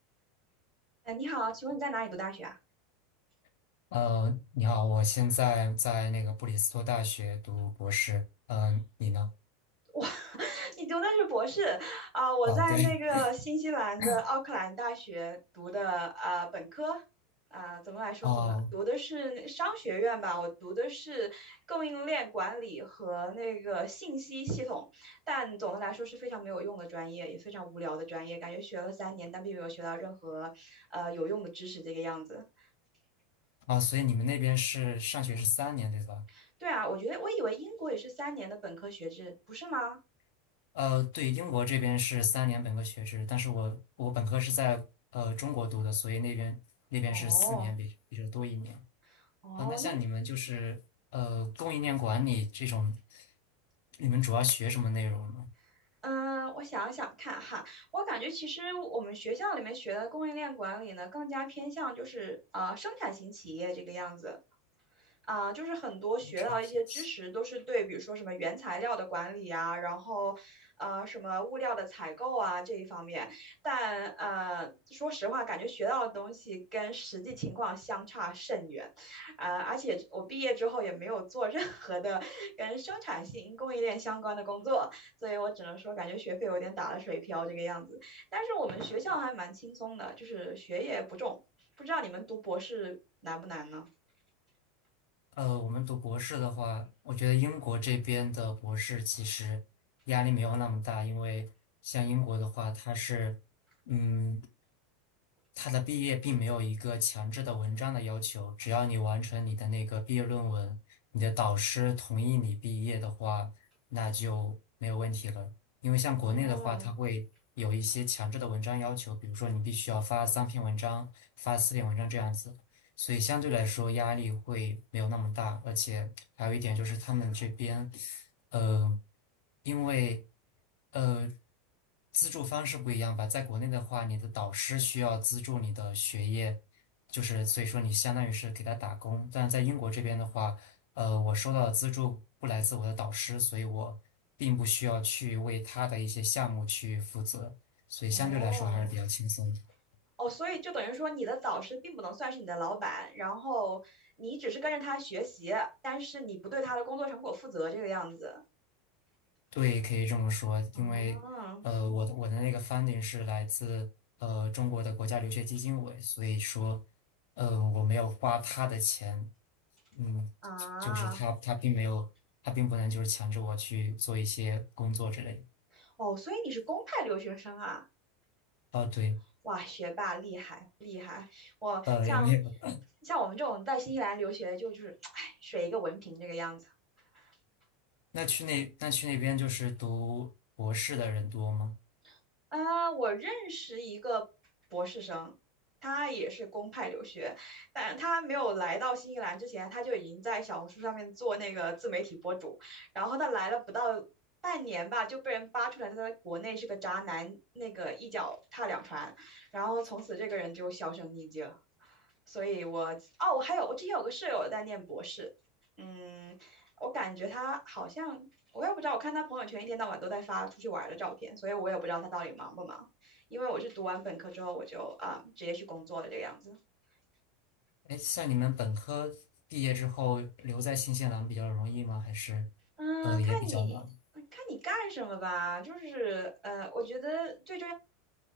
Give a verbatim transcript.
哎，你好，请问你在哪里读大学啊？呃，你好，我现在在那个布里斯托大学读博士。嗯、你呢？哇，你读的是博士啊？我哦，在那对。个新西兰的奥克兰大学读的呃本科，啊，怎么来说怎么哦，读的是商学院吧？我读的是供应链管理和那个信息系统，但总的来说是非常没有用的专业，也非常无聊的专业，感觉学了三年，但并没有学到任何呃有用的知识，这个样子。啊，所以你们那边是上学是三年，对吧？对啊，我觉得我以为英国也是三年的本科学制，不是吗？呃，对，英国这边是三年本科学制，但是我我本科是在呃中国读的，所以那边那边是四年，哦比比这多一年。啊，那哦，那像你们就是呃供应链管理这种，你们主要学什么内容呢？嗯，我想想看哈，我感觉其实我们学校里面学的供应链管理呢，更加偏向就是呃生产型企业这个样子。啊，就是很多学到一些知识都是对，比如说什么原材料的管理啊，然后呃什么物料的采购啊这一方面，但呃说实话，感觉学到的东西跟实际情况相差甚远，呃，而且我毕业之后也没有做任何的跟生产性供应链相关的工作，所以我只能说感觉学费有点打了水漂这个样子。但是我们学校还蛮轻松的，就是学业不重，不知道你们读博士难不难呢？呃，我们读博士的话，我觉得英国这边的博士其实压力没有那么大，因为像英国的话，它是，嗯，它的毕业并没有一个强制的文章的要求，只要你完成你的那个毕业论文，你的导师同意你毕业的话，那就没有问题了。因为像国内的话，它哦，会有一些强制的文章要求，比如说你必须要发三篇文章，发四篇文章这样子。所以相对来说压力会没有那么大，而且还有一点就是他们这边，呃，因为呃资助方式不一样吧，在国内的话，你的导师需要资助你的学业，就是所以说你相当于是给他打工，但是在英国这边的话，呃，我收到的资助不来自我的导师，所以我并不需要去为他的一些项目去负责，所以相对来说还是比哦，较轻松的。哦，所以就等于说你的导师并不能算是你的老板，然后你只是跟着他学习，但是你不对他的工作成果负责这个样子。对，可以这么说，因为哦，呃，我的我的那个 funding 是来自呃中国的国家留学基金委，所以说，呃，我没有花他的钱，嗯，就是啊，他他并没有，他并不能就是强制我去做一些工作之类的。哦，所以你是公派留学生啊？哦，对。哇，学霸厉害厉害！我呃，也没像有。像我们这种在新西兰留学的，就就是唉，水一个文凭这个样子。那去那那去那边就是读博士的人多吗？啊，我认识一个博士生，他也是公派留学，但他没有来到新西兰之前，他就已经在小红书上面做那个自媒体博主，然后他来了不到半年吧，就被人扒出来他在国内是个渣男，那个一脚踏两船，然后从此这个人就销声匿迹了。所以我哦，我还有我之前有个舍友在念博士，嗯，我感觉他好像我也不知道，我看他朋友圈一天到晚都在发出去玩的照片，所以我也不知道他到底忙不忙。因为我是读完本科之后我就啊、直接去工作了这个样子。哎，像你们本科毕业之后留在新西兰比较容易吗？还是呃嗯，也比看你较难？看你干什么吧，就是呃，我觉得最重要。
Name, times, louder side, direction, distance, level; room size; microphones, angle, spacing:
voice 1, 1.1-2.6 9.9-17.0 17.5-32.4 36.3-40.0 47.1-47.7 49.1-50.0 56.0-64.4 65.3-91.3 91.8-93.0 93.2-93.9 116.1-116.9 148.1-149.0 150.2-158.4 160.7-161.7 170.4-171.2 175.7-177.8 179.4-182.4 183.1-186.6 187.1-187.2 192.0-192.2 192.5-194.2 194.7-195.3 195.8-204.0 204.4-211.6 212.3-215.3 215.8-218.3 218.5-226.6 232.8-233.8 234.1-237.7, right 2 dB, 20° right, 1.7 m, -36 dB
voice 2, 3.9-9.3 12.5-13.2 14.0-14.2 18.2-18.7 33.7-36.2 40.7-44.8 45.1-46.6 46.9-48.8 49.6-50.8 51.1-53.3 54.0-55.5 66.2-66.3 66.9-67.0 95.4-99.6 100.1-101.5 101.8-103.4 103.9-104.5 105.6-110.8 111.1-113.5 113.9-115.5 115.8-117.2 117.6-122.5 123.0-126.1 126.4-128.3 128.5-129.0 129.6-130.2 130.9-131.3 132.1-136.6 137.1-143.9 144.4-147.5 147.9-149.6 159.5-161.2 161.6-163.9 164.2-166.8 167.4-169.3 169.9-170.3 170.8-172.1 172.4-175.4 178.7-179.2 181.9-182.8 188.1-190.3 190.6-191.7 227.9-229.2 229.5-232.5 233.0-233.9, left 7 dB, 70° left, 0.7 m, -32 dB
6.4 x 2.3 x 2.3 m
supercardioid pair, 160°, 0 cm